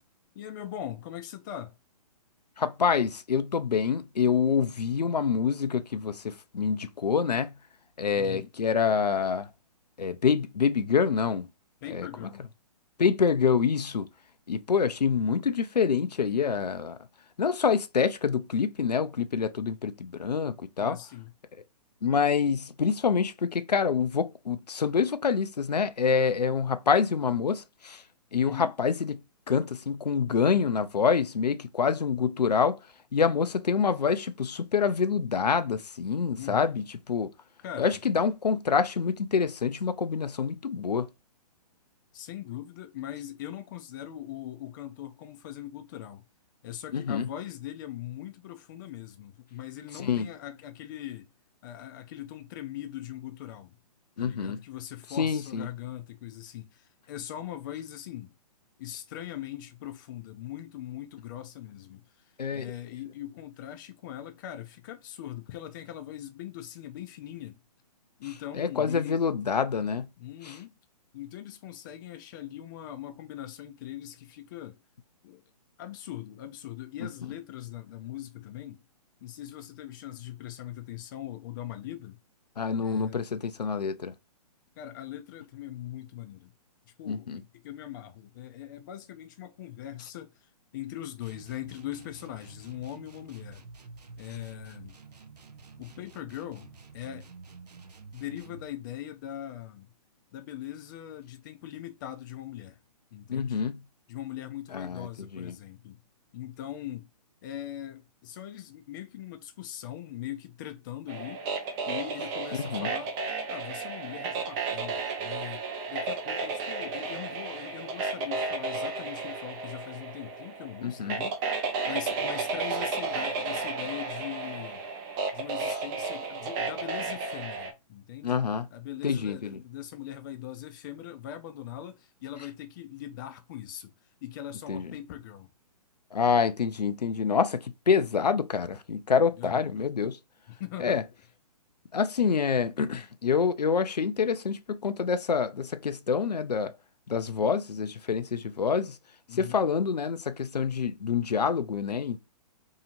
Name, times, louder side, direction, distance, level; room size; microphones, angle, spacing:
voice 1, 0.3-1.7 8.1-8.5 11.8-12.5 20.8-21.3 28.4-28.7 36.3-36.7 37.6-38.0 42.1-46.2 46.6-51.3 51.6-53.8 54.2-58.3 58.8-62.0 62.5-67.6 68.2-69.2 70.2-70.7 71.1-74.8 75.2-75.4 75.8-78.8 79.2-82.2 82.8-83.2 84.8-86.5 86.9-90.3 90.7-93.6 94.2-95.0 95.8-97.3 98.1-99.9 100.3-102.8 103.1-103.6 104.1-106.0 106.3-107.1 107.4-113.1 113.5-115.6 115.9-121.4 121.9-124.8 125.3-128.4 128.7-133.9 134.2-135.5 139.4-139.7 140.5-141.0 149.3-149.6, left 12 dB, 30° left, 0.4 m, -41 dB
voice 2, 2.6-7.5 8.0-9.5 10.0-11.5 11.9-12.3 13.0-14.1 14.5-17.0 17.4-21.0 22.0-28.0 28.3-29.2 29.5-32.8 33.1-37.3 37.8-41.1 46.9-47.3 50.0-50.3 54.2-54.6 55.2-55.7 62.4-62.7 68.5-70.1 70.4-70.6 82.6-84.1 87.1-87.4 103.3-103.7 104.7-105.5 112.6-112.9 120.8-121.2 128.2-128.7 129.0-129.6 134.7-134.9 136.1-140.2 140.8-141.0 141.9-146.7 147.1-149.0 149.3-152.2, left 6 dB, 90° left, 0.4 m, -26 dB
sound 1, 91.2-98.7, right 4 dB, 85° right, 0.6 m, -49 dB
sound 2, 111.1-127.7, right 4 dB, 20° right, 0.5 m, -33 dB
2.8 x 2.8 x 2.4 m
figure-of-eight pair, 130°, 20 cm